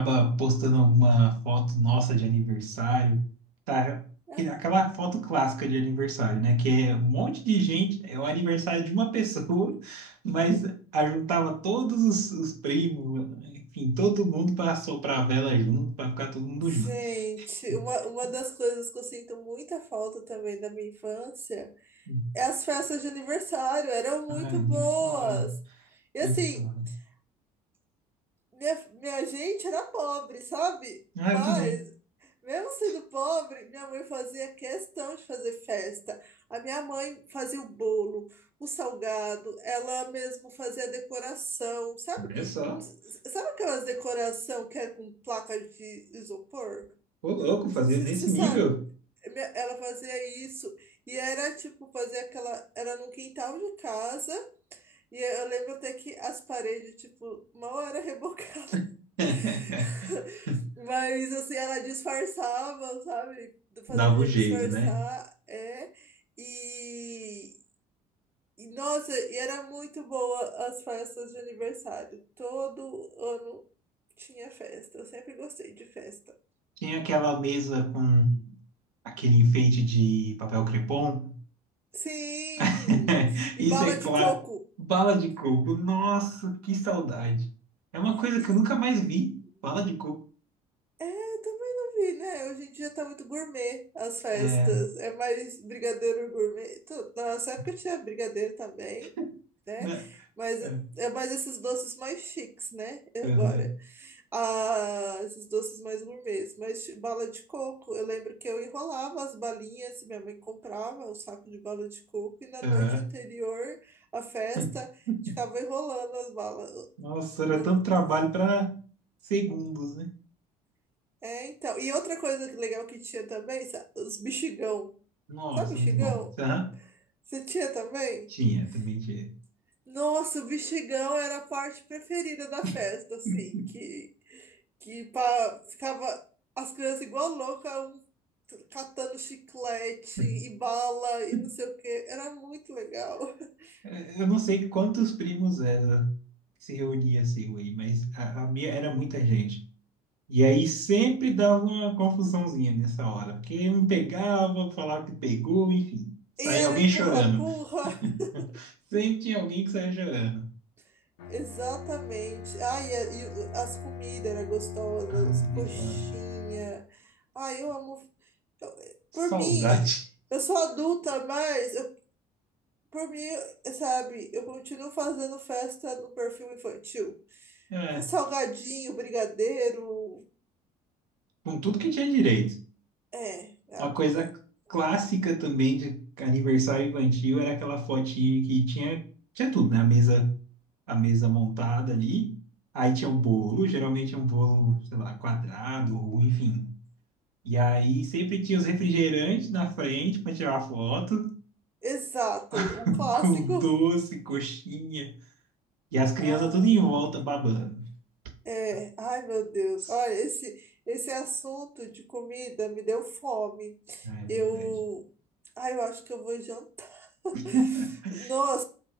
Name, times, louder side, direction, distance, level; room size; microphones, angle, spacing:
voice 1, 0.0-3.2 3.7-4.0 4.4-17.0 17.7-17.8 22.1-22.2 24.3-25.5 26.2-26.9 31.2-31.7 42.2-42.8 47.2-48.8 58.7-58.8 59.2-60.2 60.5-60.6 63.9-65.0 76.8-78.5 79.0-81.4 82.6-84.4 84.8-87.5 87.9-89.3 89.6-90.2 94.3-94.8 99.2-99.3 99.8-100.0 100.6-100.8 103.2-103.7 112.6-113.1 114.6-114.7 115.1-115.4 117.0-118.8 119.3-120.1 125.3-126.7 128.4-129.3 132.6-132.8 133.3-133.7 140.2-140.3 141.3-141.4 143.8-146.1 146.6-149.6 150.3-156.1 156.4-157.4 158.0-158.5 158.9-160.5 165.1-166.0 169.3-170.0 177.7-178.1 181.4-182.6 183.8-184.3 184.7-189.0 189.4-190.3 190.9-192.4 192.7-196.7 197.4-201.3 202.5-205.1 205.9-207.9 214.0-214.7 217.3-218.3, right 3 dB, 75° right, 0.5 m, -26 dB
voice 2, 16.7-22.0 22.3-25.5 26.1-27.0 28.5-31.8 32.2-38.3 38.6-42.4 42.7-42.9 43.2-46.8 48.0-48.6 49.2-54.5 55.1-58.7 59.3-60.5 60.8-63.5 63.8-67.5 68.6-73.6 74.2-76.2 81.9-83.0 83.6-84.6 88.4-88.5 91.0-99.1 99.7-114.9 115.4-116.9 117.5-117.7 121.2-124.9 125.6-126.3 127.3-128.3 129.9-134.6 134.8-136.2 136.6-138.0 138.5-143.8 156.4-158.3 161.3-168.0 168.6-169.8 170.3-171.9 172.9-177.6 177.9-180.2 183.1-183.9 201.8-203.6 206.2-206.8 208.5-215.0 215.6-217.6 218.1-218.6, right 4 dB, 10° right, 0.4 m, -34 dB
Bowed string instrument, 161.2-166.9, left 6 dB, 70° left, 0.4 m, -40 dB
2.4 x 2.0 x 3.4 m
figure-of-eight pair, 55°, 20 cm